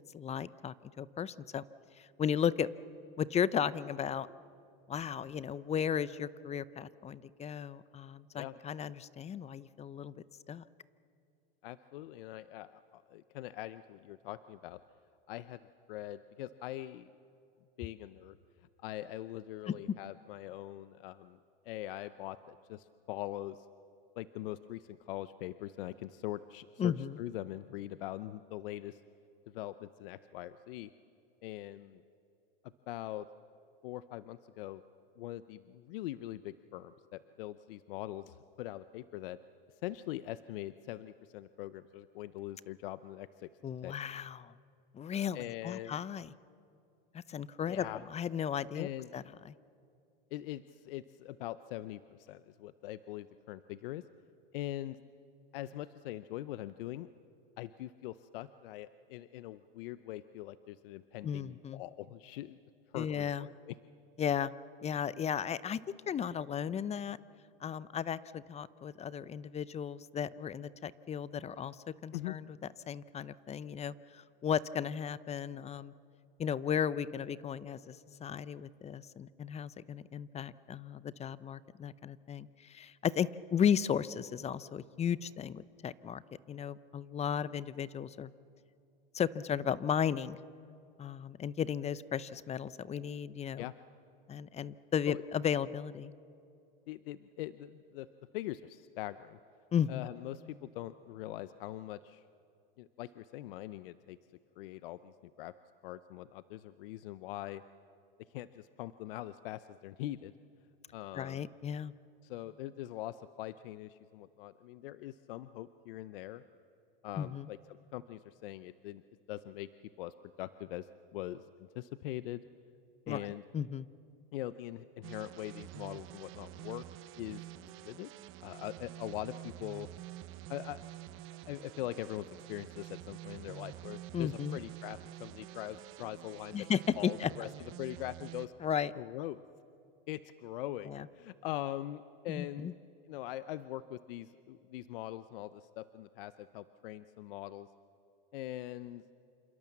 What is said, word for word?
It's like talking to a person, so, when you look at what you're talking about, wow, you know, where is your career path going to go? Um, so I Yeah. can kinda understand why you feel a little bit stuck. Absolutely, and I, uh uh, kinda adding to what you were talking about, I had read because I being a nerd, I I literally have my own, um, AI bot that just follows, like, the most recent college papers, and I can sort sh search Mhm. through them and read about n the latest developments in X, Y, or Z, and about four or five months ago, one of the really, really big firms that builds these models put out a paper that essentially estimated seventy percent of programs are going to lose their job in the next six to ten years. Wow. Really? That And high? That's Yeah, incredible. I had no idea it was and that high. it it's it's about seventy percent is what I believe the current figure is, and as much as I enjoy what I'm doing, I do feel stuck, and I, in in a weird way, feel like there's an impending Mhm. wall sh currently Yeah. towards me. Yeah. Yeah, yeah, I I think you're not alone in that. Um, I've actually talked with other individuals that were in the tech field that are also Mhm. concerned with that same kind of thing, you know, "What's gonna happen?" Um, you know, "Where are we gonna be going as a society with this, and and how's it gonna impact, uh, the job market?" and that kinda thing. I think resources is also a huge thing with the tech market, you know, a lot of individuals are so concerned about mining, um, and getting those precious metals that we need, you know, Yeah. and and the Well, av it availability. The the it the the the figures are staggering. Mhm. Uh, most people don't realize how much y like you were saying, mining it takes to create all these new graphics cards and whatnot. There's a reason why they can't just pump them out as fast as they're needed. Right, Um, yeah. so there there's a lot of supply chain issues and whatnot. I mean, there is some hope here and there. Um, Mhm. like, some companies are saying it didn't it doesn't make people as productive as was anticipated, Right. and, Mhm. you know, the in inherent way these models and whatnot work is limited. Uh, uh, a lot of people I I I I feel like everyone's experienced this at some point in their life where there's a Mhm. pretty graphic, somebody draws draws a line that just follows the Yeah. rest of the pretty graph and goes, Right. "Growth. It's growing." Yeah. Um, and, Mhm. you know, I I've worked with these these models and all this stuff in the past. I've helped train some models, and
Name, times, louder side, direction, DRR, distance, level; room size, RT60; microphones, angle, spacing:
voice 1, 0.1-1.6 2.0-2.7 3.2-4.3 4.9-10.2 10.5-10.6 26.8-27.2 43.6-44.5 44.9-46.3 47.1-49.5 61.2-61.8 62.9-63.5 64.2-64.5 64.8-65.8 66.1-67.2 67.6-72.5 72.9-75.9 76.4-86.2 86.5-88.3 89.1-90.4 91.0-93.7 94.3-96.1 99.7-100.1 111.1-111.9 117.2-117.5 123.1-123.2 123.5-123.9 134.1-134.6 136.5-137.3 138.6-138.9 140.9-141.1 142.3-142.7, left 8 dB, 20° left, 17 dB, 0.7 m, -35 dB
voice 2, 11.6-14.8 15.3-15.6 15.9-17.1 17.8-18.4 18.8-21.4 21.7-23.7 24.2-29.0 29.5-30.9 31.4-32.0 32.9-33.3 33.8-34.8 35.2-39.4 39.8-43.5 43.8-44.0 45.3-46.0 47.7-48.0 48.7-49.1 50.3-54.0 54.5-55.0 55.5-57.1 57.6-62.6 62.9-63.7 72.1-72.3 93.6-93.7 95.1-95.2 96.9-98.1 98.3-99.4 99.9-102.2 102.8-104.2 104.6-105.5 105.8-107.6 108.3-110.3 110.9-111.5 112.2-116.4 117.0-117.6 117.9-119.0 119.3-119.7 120.0-122.4 123.1-123.4 124.3-126.8 127.2-128.1 128.4-129.9 130.5-130.8 131.3-136.7 137.0-137.5 137.8-138.5 138.9-139.4 140.1-142.7 143.1-147.7 148.3-149.0, left 14 dB, 70° left, 14 dB, 0.8 m, -42 dB
sound 1, 125.0-138.5, right 15 dB, 45° right, 0.9 m, -48 dB
28.0 x 27.0 x 7.3 m, 2.6 s
hypercardioid pair, 105°, 29 cm